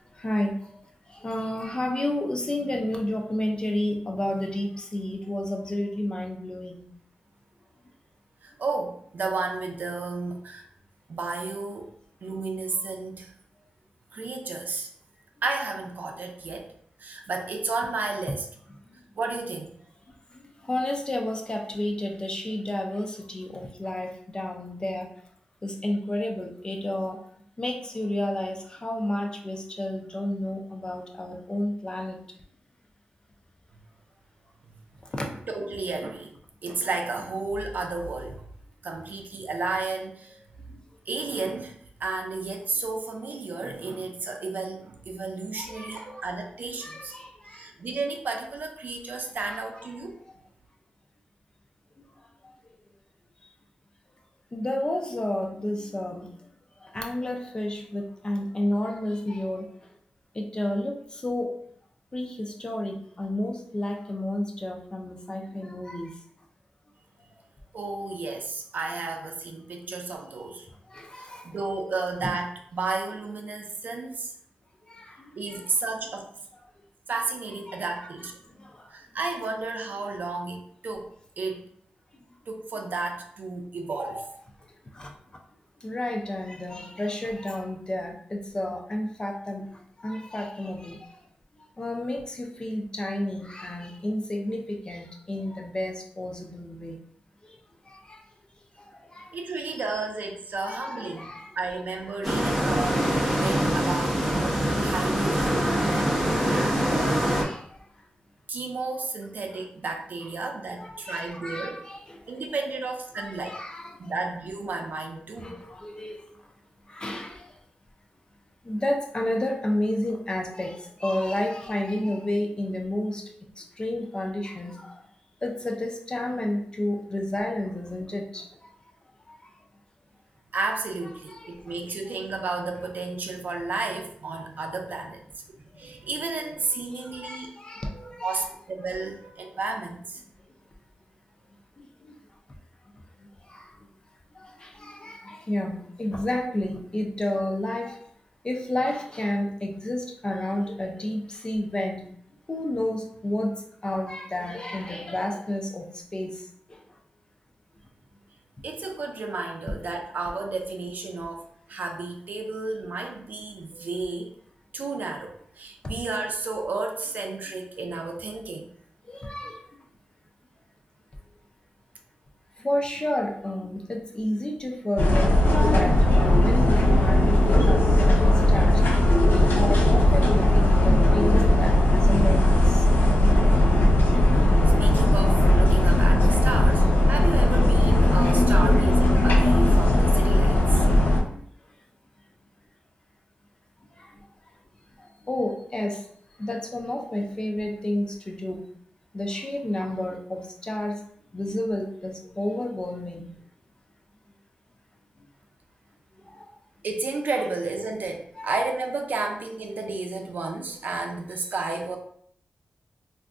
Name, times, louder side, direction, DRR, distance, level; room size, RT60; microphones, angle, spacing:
voice 1, 0.2-0.5 1.2-6.9 20.7-25.0 25.6-27.2 27.6-32.2 35.1-35.3 45.6-46.2 46.8-47.6 49.4-49.5 54.5-56.3 56.9-59.6 60.4-60.9 61.2-61.6 62.1-66.1 70.9-71.4 74.9-75.3 77.7-78.1 85.0-85.1 85.8-89.6 90.0-91.0 91.8-97.0 97.9-98.0 99.1-99.3 99.9-100.0 100.5-101.5 105.7-107.6 110.7-112.2 113.2-114.0 115.4-116.1 116.9-117.5 118.7-123.2 123.6-124.9 125.4-128.5 131.3-131.5 137.0-137.9 138.2-138.5 143.5-143.6 144.6-148.0 148.4-152.0 152.5-153.5 153.8-155.9 156.1-156.3 169.1-169.6 172.6-175.3 175.6-178.8 179.3-182.8 191.3-191.4 195.3-196.0 196.4-198.6 199.1-201.0 201.3-203.3 206.4-206.5 208.4-208.5, left 1 dB, 25° left, 2 dB, 0.5 m, -31 dB
voice 2, 8.4-10.7 11.1-11.9 12.2-13.3 14.1-14.9 15.4-16.7 17.0-18.5 19.2-19.8 35.5-38.4 38.8-40.4 41.1-41.7 42.0-47.2 47.5-50.2 67.7-70.7 71.2-74.3 75.4-76.3 77.1-78.4 78.9-81.1 81.4-81.6 82.5-84.4 99.3-106.2 106.5-107.3 108.5-111.8 112.3-113.5 114.0-115.6 130.5-135.2 135.8-137.5 137.9-140.2 158.6-164.3 164.7-168.7 184.8-190.8 206.8-212.0, right 3 dB, 65° right, 3 dB, 0.4 m, -32 dB
sound 1, 102.2-107.4, equal, 5° left, 0.8 m, -24 dB
sound 2, 175.0-191.2, left 1 dB, 85° left, 0.5 m, -18 dB
2.5 x 2.2 x 3.5 m, 0.65 s
wide cardioid pair, 105°, 3 cm